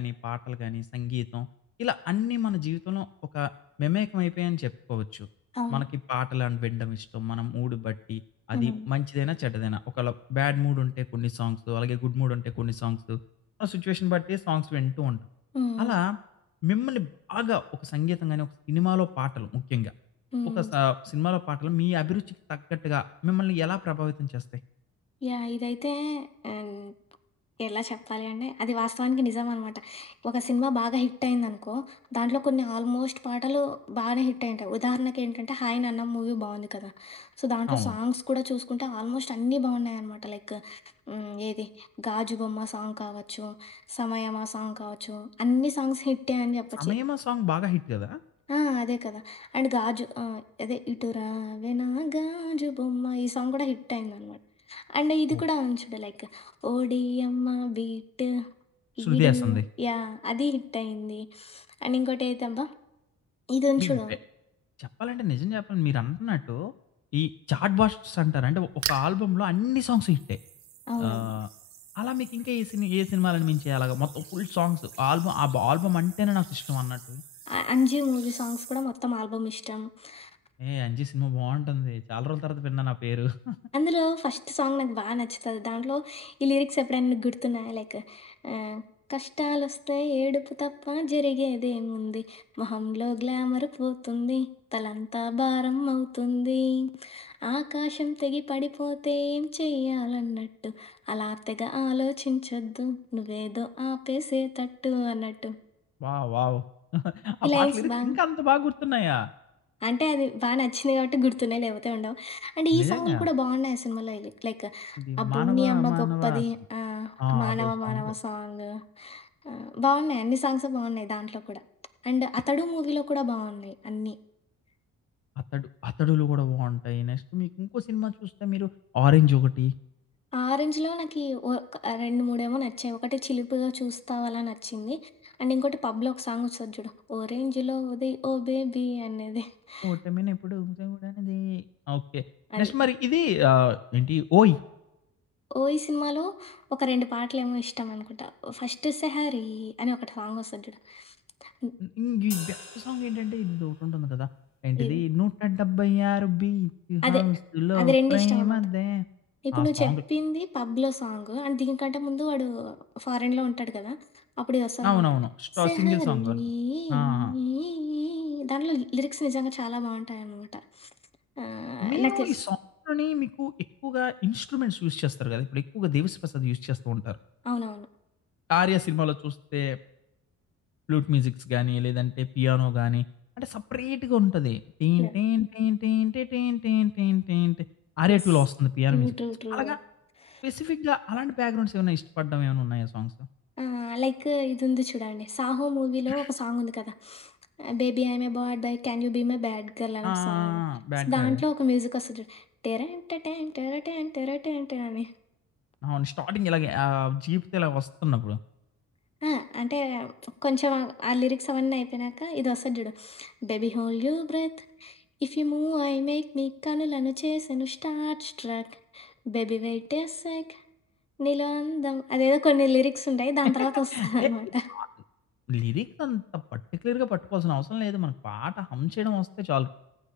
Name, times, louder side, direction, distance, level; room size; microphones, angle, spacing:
voice 1, 0.0-1.5 1.8-3.1 3.3-3.5 3.8-5.3 5.7-8.2 8.5-13.2 13.6-15.2 15.8-16.2 16.6-19.9 20.6-24.4 37.7-38.0 46.8-48.2 55.3-55.4 59.0-59.6 63.8-64.0 64.8-66.7 67.1-70.4 71.0-71.5 72.0-77.2 80.6-83.6 106.0-106.6 106.9-109.3 112.7-113.3 115.0-116.4 117.2-118.1 125.5-129.7 139.8-142.2 142.6-144.6 151.8-154.3 154.6-159.1 159.5-160.0 164.8-166.4 166.9-167.3 171.8-172.6 172.9-173.5 173.8-177.2 178.5-179.8 180.9-183.0 183.4-187.6 188.0-189.1 189.5-189.8 190.4-193.1 196.1-196.3 200.0-201.4 205.8-208.4 223.9-224.3 224.7-224.9 225.5-229.7, left 13 dB, 55° left, 0.4 m, -27 dB
voice 2, 8.5-8.9 15.5-16.0 20.3-20.7 25.2-26.9 27.6-40.8 41.1-46.9 48.5-54.4 54.7-58.5 59.0-62.7 63.5-64.2 70.9-71.3 77.5-80.3 83.7-88.8 89.1-105.6 107.4-108.2 109.8-121.6 122.0-124.2 130.3-140.0 142.5-142.7 145.5-151.1 151.4-151.7 154.8-155.0 157.0-157.2 157.7-158.6 159.4-164.0 164.4-165.1 165.6-170.9 171.4-172.3 177.4-177.9 185.0-185.2 188.1-188.2 188.9-189.8 190.2-190.4 193.6-197.3 197.6-200.6 201.1-205.1 209.2-210.1 210.4-214.5 214.8-218.7 218.9-220.6 221.2-224.6, left 4 dB, 20° left, 0.8 m, -29 dB
sound 1, 68.7-69.2 69.8-78.8, right 11 dB, 65° right, 0.9 m, -42 dB
sound 2, 152.3-153.9, left 4 dB, 70° left, 3.4 m, -42 dB
16.5 x 8.5 x 4.9 m
cardioid pair, 90°, 30 cm